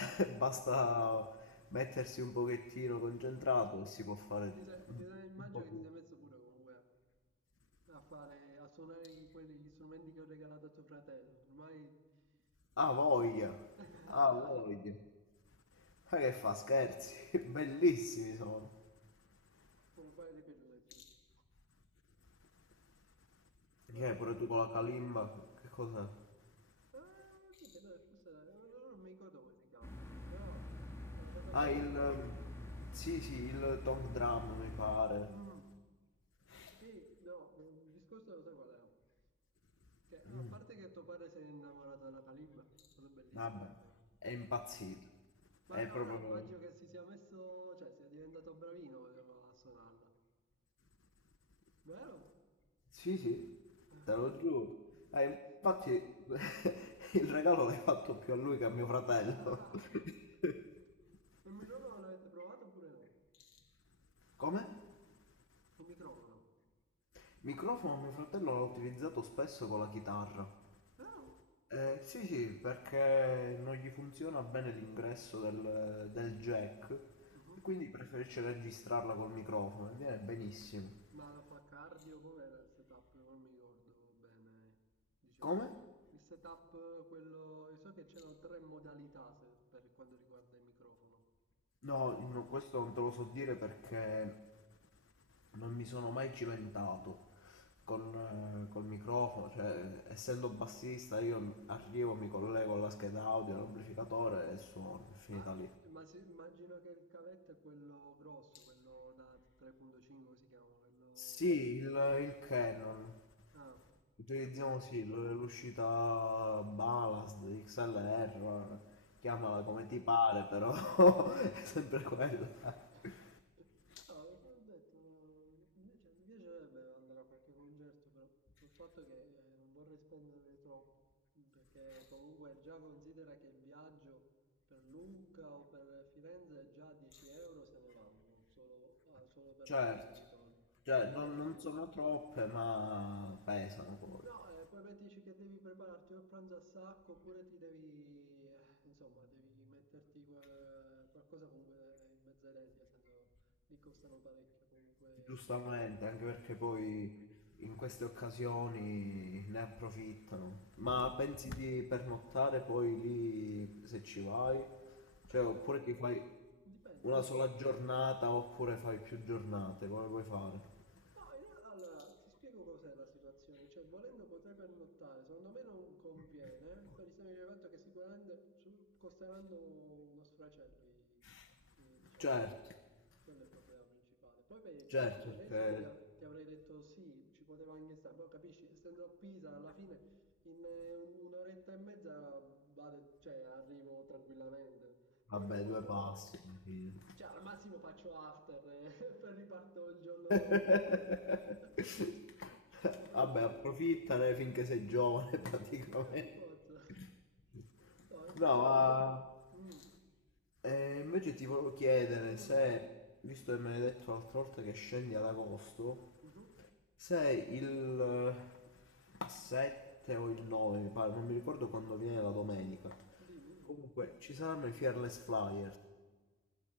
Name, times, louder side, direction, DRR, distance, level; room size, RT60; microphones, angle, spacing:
voice 1, 0.0-4.6 4.9-5.0 5.7-5.8 12.8-13.6 14.1-15.0 16.1-18.7 21.0-21.1 23.9-26.1 31.5-32.3 32.9-35.3 36.5-36.8 40.3-40.5 43.3-43.8 44.2-45.0 45.7-46.5 52.9-53.5 54.1-54.7 55.1-55.3 55.6-60.1 60.4-60.6 63.4-63.6 64.4-64.7 67.1-70.5 71.7-77.0 77.6-80.9 85.4-85.7 91.8-94.4 95.5-105.7 111.2-113.1 114.3-123.4 123.9-124.1 131.9-132.0 139.7-140.0 140.9-144.3 155.3-157.1 157.6-165.0 165.3-166.2 167.0-170.6 181.2-181.5 182.2-182.8 184.9-185.8 195.3-196.3 196.7-197.2 200.3-202.1 202.4-206.2 207.0-207.1 207.5-208.1 208.4-209.2 210.6-212.8 213.2-216.0 217.0-218.6 218.9-219.8 220.0-223.3 223.8-225.8, left 3 dB, 90° left, 10 dB, 1.0 m, -37 dB
voice 2, 4.5-6.9 7.9-12.0 13.8-14.6 20.0-21.0 23.9-24.6 26.9-29.9 30.3-30.7 31.2-31.9 35.3-35.7 36.8-38.9 40.1-42.7 43.0-43.9 45.7-50.1 51.8-52.3 53.9-54.3 55.3-55.4 59.1-60.0 61.4-63.1 65.8-66.4 71.0-71.4 77.3-77.6 81.1-84.8 85.2-91.2 92.1-92.2 105.3-111.5 113.5-113.8 114.4-114.9 119.6-119.8 122.9-123.1 123.6-123.7 124.1-128.3 128.6-130.8 131.3-134.2 134.7-140.6 141.1-141.7 144.2-153.3 153.7-154.5 154.7-155.4 156.5-157.0 160.9-161.1 165.3-166.2 166.6-167.2 171.1-181.2 181.8-182.6 183.3-184.9 185.2-190.0 190.4-196.2 197.1-200.8 201.6-201.7 202.0-202.2 203.0-203.6 205.7-207.0 208.1-208.8 209.5-209.8 212.3-212.6 216.2-216.5 223.2-223.8, right 2 dB, 80° right, 7 dB, 2.2 m, -54 dB
sound 1, 29.8-35.0, left 1 dB, 15° left, 3.4 m, -47 dB
24.5 x 21.5 x 8.9 m, 1.3 s
head